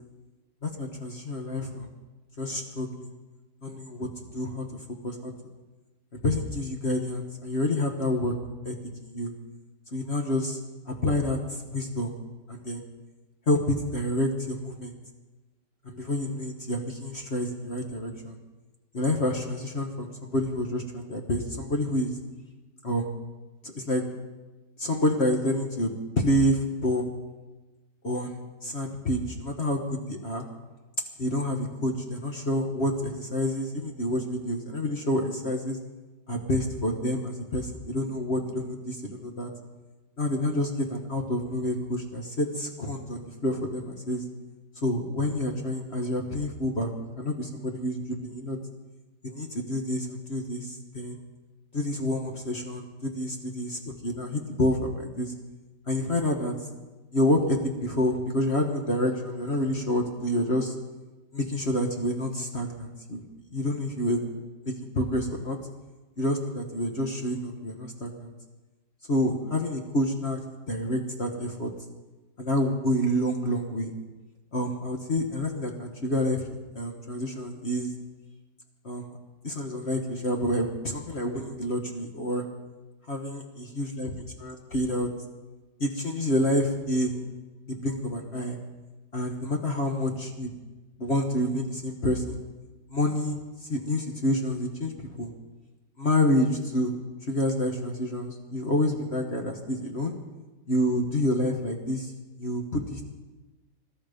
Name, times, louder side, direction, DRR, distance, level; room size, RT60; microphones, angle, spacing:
voice 1, 0.6-1.9 2.4-3.1 3.6-4.1 4.3-4.6 5.0-5.3 6.2-8.4 8.6-8.7 9.0-9.3 9.9-10.6 10.9-12.1 12.5-12.8 13.5-14.9 15.8-18.3 18.9-22.1 22.8-23.1 23.6-24.0 24.8-25.9 26.2-27.0 28.0-30.4 31.2-35.8 36.3-39.5 40.2-44.2 44.8-46.9 47.2-48.6 49.2-51.2 51.7-55.3 55.9-56.5 57.1-60.7 61.3-63.2 63.5-64.2 64.6-65.6 66.2-68.3 69.1-71.7 72.4-73.9 74.5-76.4 76.7-77.9 78.8-79.1 79.4-82.5 83.1-84.1 84.4-85.1 85.8-87.2 87.7-88.6 89.1-90.5 91.0-92.4 92.9-93.4 93.7-95.3 96.0-96.9 97.3-100.1 100.7-102.1 102.4-103.1, left 1 dB, 40° left, 2 dB, 1.5 m, -28 dB
21.0 x 13.0 x 5.2 m, 1.2 s
omnidirectional pair, 1.9 m